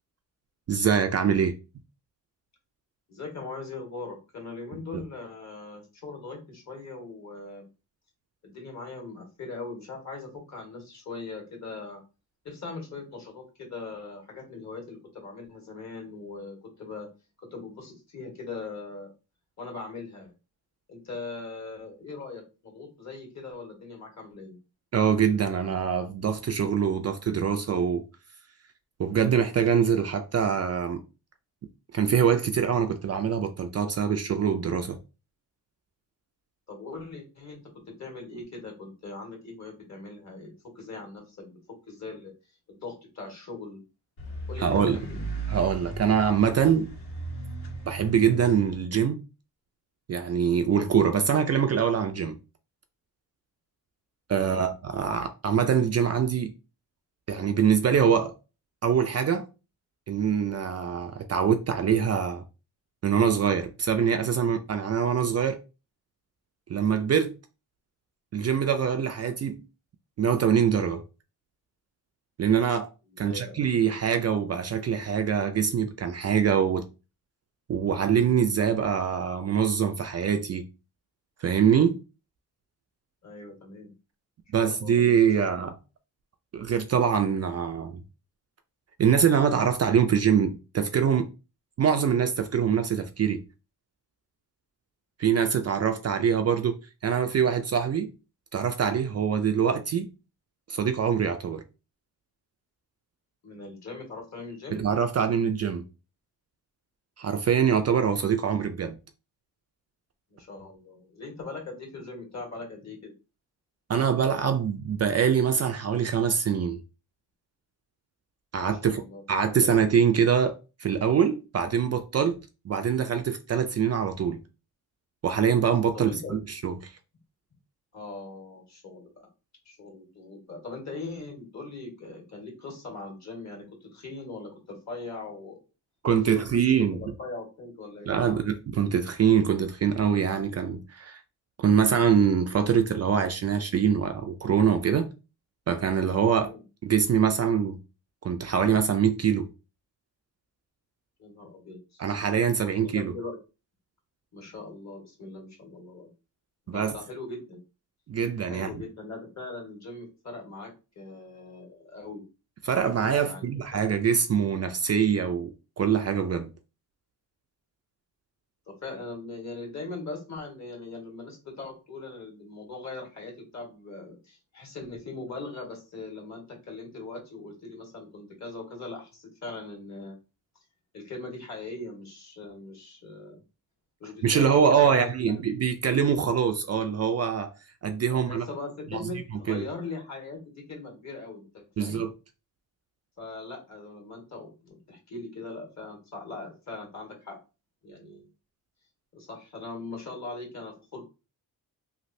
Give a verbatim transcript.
ازيك عامل ايه؟ ازيك يا معاذ؟ ايه اخبارك؟ انا اليومين دول آه، الشغل ضغطني شويه والدنيا معايا مقفله قوي، مش عارف، عايز افك عن نفسي شويه كده. نفسي اعمل شويه نشاطات كده، حاجات من الهوايات اللي كنت بعملها زمان وكنت ب... كنت ببسط فيها كده وانا بعملها. انت ايه رايك؟ مضغوط زي كده ولا الدنيا معاك عامله ايه؟ اه جدا، انا في ضغط شغل وضغط دراسة و... وبجد محتاج انزل حتى. كان في هوايات كتير قوي انا كنت بعملها بطلتها بسبب الشغل والدراسة. طب قول لي، ايه انت كنت بتعمل ايه كده؟ كنت عندك ايه هوايات بتعملها؟ بتفك ازاي عن نفسك؟ بتفك ازاي ال- الضغط بتاع الشغل؟ قول لي انت هقول بتعمل ايه. هقول لك انا عامة بحب جدا الجيم يعني والكورة، بس انا هكلمك الاول عن الجيم. تمام. آه، عامة الجيم عندي يعني بالنسبة لي هو اول حاجة ان آه، اتعودت عليها من وانا صغير، بسبب ان هي اساسا من- انا انا وانا صغير لما كبرت الجيم ده غير لي حياتي مية وتمانين درجة. لأن أنا كان ازاي بقى؟ شكلي حاجة وبقى شكلي حاجة، جسمي كان حاجة و... وعلمني إزاي أبقى منظم في حياتي. فاهمني؟ ايوه تمام. بس دي الموضوع جميل بصراحه. غير طبعا آه، الناس اللي أنا اتعرفت عليهم في الجيم تفكيرهم، معظم الناس تفكيرهم نفس تفكيري. في ناس اتعرفت عليها برضو، يعني أنا في واحد صاحبي اتعرفت عليه هو دلوقتي صديق عمري يعتبر. من الجيم اتعرفت عليه؟ من الجيم؟ اتعرفت عليه من الجيم، حرفيا يعتبر هو صديق عمري بجد. ما شاء الله. ليه انت بقالك قد ايه في الجيم بتاعك؟ بقالك قد ايه كده؟ انا بلعب بقالي مثلا حوالي خمس سنين. ما قعدت شاء ف... الله، ده قعدت كويس. سنتين كده في الاول، بعدين بطلت، وبعدين دخلت في الثلاث سنين على طول. وحاليا بقى طب مبطل انت، بسبب الشغل. اه الشغل بقى، الشغل والضغوط بقى. طب انت ايه بتقول لي؟ ك- كان ليك قصه مع الجيم؟ يعني كنت تخين ولا كنت رفيع و... كنت ولا خسيت تخين. ولا رفيع وتخنت ولا ايه؟ لا، كنت تخين كنت تخين قوي يعني. كان كنت مثلا فترة اللي هو عشرين عشرين و- وكورونا وكده. فكان اللي هو ايوه. جسمي مثلا كنت حوالي مثلا مية كيلو. يا نهار ابيض. انا حاليا سبعين وصلت كيلو. دلوقتي؟ ما شاء الله، بسم الله ما شاء الله، الله أكبر. طب ده بس حلو جدا. جدا حلو يعني. جدا. لا ده فعلا الجيم فرق معاك آه، قوي فرق معايا في كل يعني. حاجة، جسم ونفسية وكل حاجة بجد. طب فعلا انا م- يعني دايما بسمع ان يعني يعني لما الناس بتقعد تقول انا الموضوع غير حياتي وبتاع، ب- بحس ان في مبالغه، بس لما انت اتكلمت دلوقتي وقلت لي مثلا كنت كذا وكذا، لا حسيت فعلا ان الكلمه دي حقيقيه، مش مش مش مش اللي بيتقال هو اه بس يعني لا. بي- بيتكلموا خلاص، اه اللي هو اديهم انا بس بس كلمه عظيم وكده. غير لي حياتي دي كلمه كبيره قوي، انت فاهم؟ بالظبط. فلا لما انت بتحكي لي كده، لا فعلا صح، لا فعلا انت عندك حق يعني. صح، انا ما شاء الله عليك، انا فخور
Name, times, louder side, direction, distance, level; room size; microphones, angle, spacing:
voice 1, 0.7-1.5 4.9-5.0 24.9-28.0 29.0-31.0 31.9-35.0 44.6-45.0 45.5-46.9 47.9-49.2 50.1-52.4 54.3-56.5 57.3-58.4 58.8-59.4 60.1-62.4 63.0-65.6 66.7-67.4 68.3-69.6 70.2-71.0 72.4-72.9 73.2-76.8 77.7-80.6 81.4-82.0 84.5-85.7 86.5-88.0 89.0-91.3 91.8-93.4 95.2-96.8 97.0-98.1 98.5-100.1 100.7-101.6 104.7-105.9 107.2-109.0 113.9-116.8 118.5-119.0 119.3-120.5 120.8-122.4 122.7-124.4 125.2-126.9 136.0-137.0 138.1-141.2 141.6-145.1 145.7-146.5 146.8-147.8 148.2-149.5 152.0-153.1 156.7-156.9 158.1-158.7 162.6-166.5 184.2-187.5 187.8-188.4 189.5-189.7 191.8-192.1, right 7 dB, 45° right, 0.4 m, -24 dB
voice 2, 3.1-7.7 8.4-12.0 12.4-17.1 17.4-19.1 19.6-20.3 20.9-24.6 36.7-37.6 37.9-42.3 42.7-43.8 44.5-45.2 54.4-54.7 73.2-73.6 83.2-83.9 84.5-85.0 85.3-85.6 103.4-104.8 108.2-108.4 110.3-113.1 118.8-119.6 125.9-126.4 127.9-129.1 129.6-135.6 136.2-138.4 146.3-146.6 151.2-152.0 152.7-153.4 154.3-156.1 156.7-157.6 158.5-162.2 163.2-164.0 168.8-180.2 180.9-183.4 184.0-185.5 188.1-192.0 193.2-197.4 197.8-198.2 199.1-201.1, left 3 dB, 45° left, 1.5 m, -40 dB
sound 1, 44.2-48.8, right 3 dB, 90° left, 1.7 m, -36 dB
3.1 x 2.5 x 2.6 m
cardioid pair, 85°, 38 cm